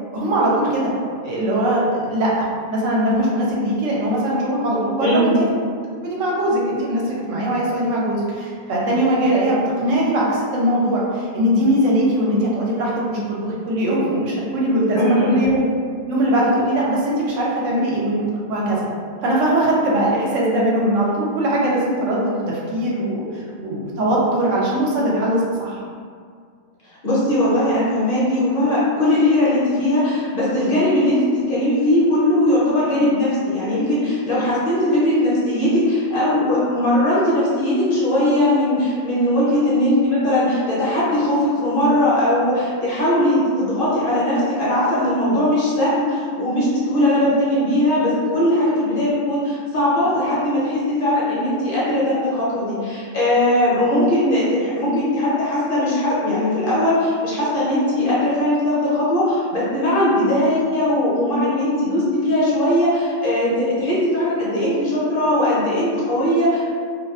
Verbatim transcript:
هم على طول كده، اللي هو لأ، مثلًا ده مش مناسب ليكِ لإن هو مثلًا شغله على طول برّه وأنتِ بتقعدي مع جوزِك، أنتِ من الناس الاجتماعية وعايزة تقعدي مع جوزِك، فتاني يوم آجي ألاقيها بتقنعني بعكس الموضوع، إن دي ميزة ليكِ وإن أنتِ هتقعدي براحتك ومش هتطبخي كل يوم ومش هتكوني ملتزمة كل يوم، اليوم اللي بعده تقول لي: "لأ، بس أنتِ مش عارفة تعملي إيه." وهكذا. فأنا فاهمة خدت بقى الإحساس ده منهم إن على طول كل حاجة لازم تردُّد وتفكير و وتوتُّر علشان نوصل للحل الصح. بُصّي والله أنا فاهماكِ وفاهمة كل الحيرة اللي أنتِ فيها، بس الجانب اللي أنتِ بتتكلمي فيه كلّه يعتبر جانب نفسي، يعني يمكن لو حسّنتِ فكرة نفسيتِك أو مرّنتِ نفسيتِك شوية من من وجهة إن أنتِ مثلًا تتحدّي خوفِك في مرّة أو تحاولي ت تضغطي على نفسِك، أنا عارفة إن الموضوع مش سهل ومش بسهولة أنا باتكلم بيها، بس كل حاجة في البداية بتكون صعبة لحد ما تحسّي فعلًا إن أنتِ قادرة تاخدي الخطوة دي. آآ وممكن تح ممكن أنتِ حتى حاسة مش ح يعني في الأول مش حاسة إن أنتِ قادرة فعلًا إن أنتِ تاخدي الخطوة، بس مع البداية و ومع إن أنتِ دوستِ فيها شوية آآ ت تحسّي فعلًا قد إيه أنتِ شاطرة وقد إيه أنتِ قوية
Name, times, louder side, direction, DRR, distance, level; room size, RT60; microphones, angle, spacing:
voice 1, 0.1-0.9 1.2-5.3 6.0-15.6 16.1-18.2 18.5-18.8 19.2-25.8, right 1 dB, 80° right, -5 dB, 0.9 m, -20 dB
voice 2, 5.0-5.4 14.9-15.5 27.0-66.6, left 1 dB, 50° left, -8 dB, 0.9 m, -19 dB
2.4 x 2.4 x 2.3 m, 2.1 s
omnidirectional pair, 1.4 m